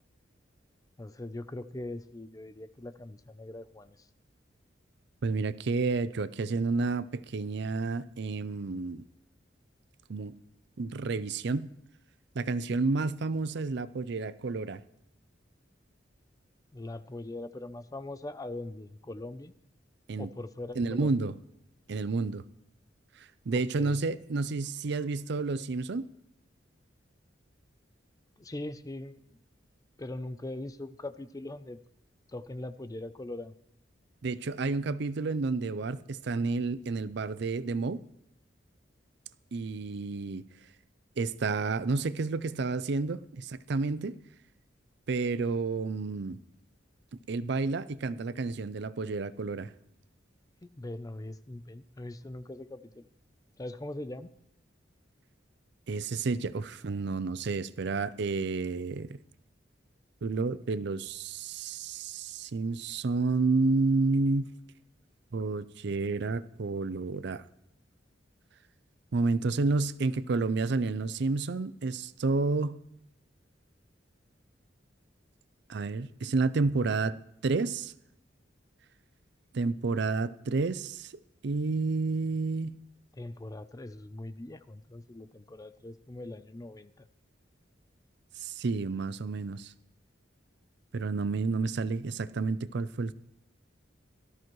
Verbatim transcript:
Entonces yo creo que sí, yo diría que la camisa negra de Juanes. Pues mira que yo aquí haciendo una pequeña em, como revisión. La canción más famosa es La Pollera Colora. La pollera, pero más famosa, ¿a dónde? ¿En Colombia o por en, fuera de en el Colombia? mundo, en el mundo. De Ok. hecho, no sé, no sé si has visto Los Simpson. Sí, sí, pero nunca he visto un capítulo donde toquen la pollera colorada. De hecho, hay un capítulo en donde Bart está en el, en el bar de, de Moe y está, no sé qué es lo que estaba haciendo exactamente, pero mm, él baila y canta la canción de La Pollera Colora. Ve, no, ves, ve, no he visto nunca ese capítulo. ¿Sabes cómo se llama? Ese se llama, uf, no, no sé, espera, eh, lo de los Simpson, Pollera Colora. Momentos en los en que Colombia salió en Los Simpson. Esto, a ver, es en la temporada tres, temporada tres y Temporada tres, eso es muy viejo, entonces la temporada tres como del año noventa. sí, más o menos. Pero no me, no me sale exactamente cuál fue el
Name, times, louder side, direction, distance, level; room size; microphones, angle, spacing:
voice 1, 1.0-4.1 16.7-19.5 20.2-21.2 23.5-24.0 28.4-29.4 30.0-31.8 32.3-33.5 50.6-53.1 53.6-54.3 83.1-87.1, left 2 dB, 20° left, 0.5 m, -41 dB
voice 2, 5.2-9.0 10.1-10.3 10.8-11.7 12.4-14.8 20.1-20.3 20.8-21.3 21.9-22.4 23.2-26.1 34.2-38.0 39.5-40.4 41.2-44.2 45.1-46.4 47.3-49.7 55.9-59.2 60.2-64.5 65.3-67.4 69.1-72.8 75.7-77.2 77.4-77.9 79.5-81.1 81.4-82.8 88.4-89.7 90.9-93.1, right 3 dB, 65° right, 0.5 m, -30 dB
17.5 x 13.5 x 3.1 m
head